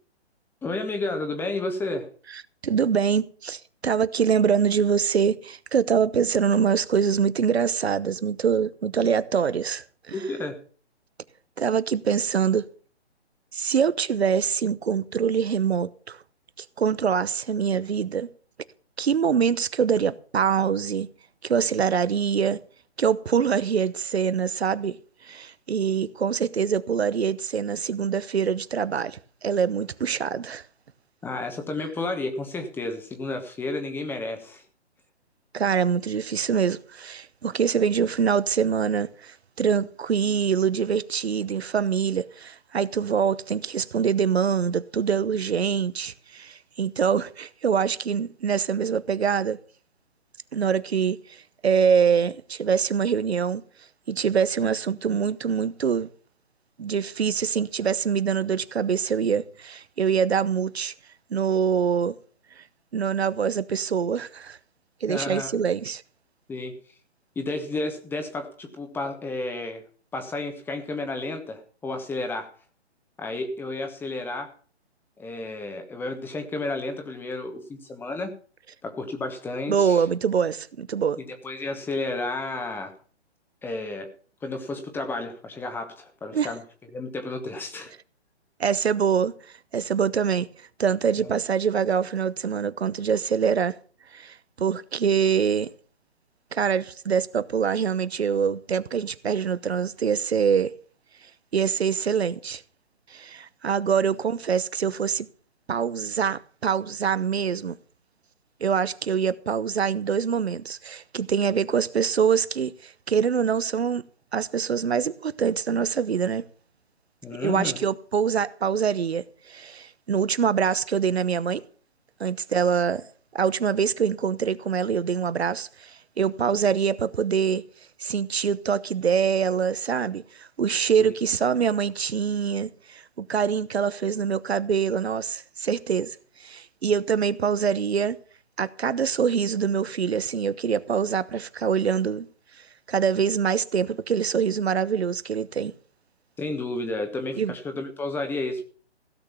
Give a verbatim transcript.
Oi, amiga, tudo bem? E você? Tudo bem? Tava aqui lembrando de você, que eu tava pensando em umas coisas muito engraçadas, muito, muito aleatórias. O quê? Tava aqui pensando, se eu tivesse um controle remoto que controlasse a minha vida, que momentos que eu daria pause, que eu aceleraria, que eu pularia de cena, sabe? E com certeza eu pularia de cena segunda-feira de trabalho. Ela é muito puxada. Ah, essa eu também pularia, com certeza. Segunda-feira ninguém merece. Cara, é muito difícil mesmo. Porque você vem de um final de semana tranquilo, divertido, em família. Aí tu volta, tem que responder demanda, tudo é urgente. Então, eu acho que nessa mesma pegada, na hora que é, tivesse uma reunião e tivesse um assunto muito, muito difícil, assim, que tivesse me dando dor de cabeça, eu ia, eu ia dar mute no, no, na voz da pessoa e deixar em Ah, silêncio. sim. E desse, desse, desse pra, tipo, pa- é, passar e ficar em câmera lenta ou acelerar. Aí eu ia acelerar, é, eu ia deixar em câmera lenta primeiro o fim de semana, pra curtir Boa, bastante. muito boa essa, muito E boa. depois ia acelerar, é, quando eu fosse pro trabalho, pra chegar rápido, pra não ficar perdendo tempo no trânsito. Essa é boa. Essa é boa também. Tanto é de passar devagar o final de semana quanto de acelerar. Porque, cara, se desse pra pular, realmente o tempo que a gente perde no trânsito ia ser, ia ser excelente. Agora, eu confesso que se eu fosse pausar, pausar mesmo, eu acho que eu ia pausar em dois momentos, que tem a ver com as pessoas que, querendo ou não, são as pessoas mais importantes da nossa vida, né? Eu acho que Uhum. eu pousa- pausaria no último abraço que eu dei na minha mãe, antes dela, a última vez que eu encontrei com ela e eu dei um abraço, eu pausaria para poder sentir o toque dela, sabe? O cheiro que só minha mãe tinha, o carinho que ela fez no meu cabelo, nossa, certeza. E eu também pausaria a cada sorriso do meu filho, assim, eu queria pausar para ficar olhando cada vez mais tempo para aquele sorriso maravilhoso que ele tem. Sem dúvida. Eu também E acho que eu também pausaria isso.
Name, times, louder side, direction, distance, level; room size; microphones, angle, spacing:
voice 1, 0.6-2.1 10.1-10.6 31.2-34.6 65.1-65.5 66.5-66.7 67.3-69.8 70.1-72.5 73.2-74.5 75.2-78.3 78.8-80.0 81.2-83.0 83.6-84.1 84.4-86.6 86.9-87.9 91.2-91.3 117.2-117.8 131.0-131.1 146.4-148.6, left 2 dB, 5° left, 1.3 m, -32 dB
voice 2, 2.3-10.1 11.6-12.7 13.5-16.2 16.6-18.3 19.0-21.1 21.4-22.6 23.0-25.0 25.2-30.6 35.5-49.6 50.5-53.6 54.1-56.1 56.8-60.9 61.3-62.2 62.6-62.7 62.9-64.6 65.0-66.0 79.7-81.2 86.3-86.5 88.6-89.4 89.7-90.5 90.8-93.8 94.1-95.7 96.5-100.8 101.5-102.6 103.1-105.3 105.7-107.7 108.6-114.0 114.3-116.5 117.4-121.6 122.2-123.1 123.3-127.6 128.0-138.2 138.6-142.3 142.9-145.7 147.4-147.5, right 7 dB, 65° right, 0.9 m, -24 dB
16.5 x 6.6 x 7.0 m
figure-of-eight pair, 140°, 34 cm